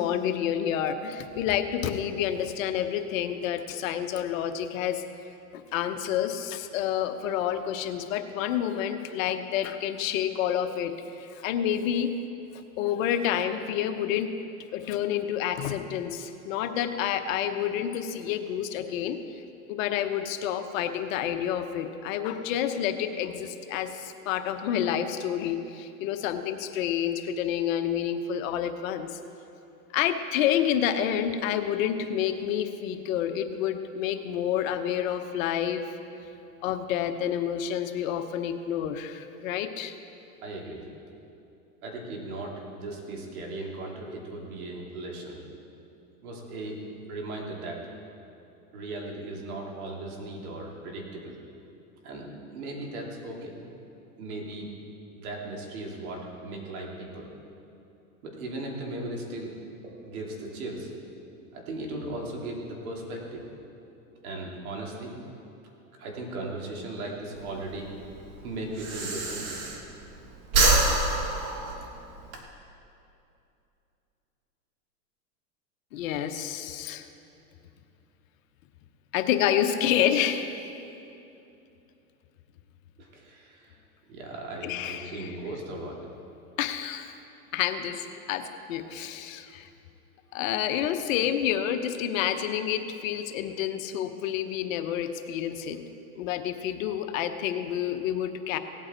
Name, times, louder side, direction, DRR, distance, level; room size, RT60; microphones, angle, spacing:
voice 1, 0.0-5.0 5.5-12.1 12.8-14.3 14.7-19.2 19.7-29.2 29.9-35.9 36.6-39.9 75.9-77.1 79.1-80.6 84.6-85.3 86.6-87.2 87.5-89.7 90.3-95.8 96.2-98.6, left 10 dB, 60° left, 8 dB, 1.1 m, -29 dB
voice 2, 40.4-40.8 41.8-45.4 46.2-46.8 47.1-47.8 48.7-51.4 52.0-53.6 54.2-54.7 55.1-57.3 58.2-59.5 59.8-60.9 61.5-63.4 64.2-65.1 66.0-67.9 68.4-69.6 83.0-83.8 84.1-86.0, right 2 dB, 75° right, -1 dB, 3.0 m, -37 dB
Breathing, 67.4-70.1 70.4-72.4, right 2 dB, 35° right, 1.7 m, -26 dB
18.0 x 8.7 x 4.4 m, 2.8 s
hypercardioid pair, 125°, 44 cm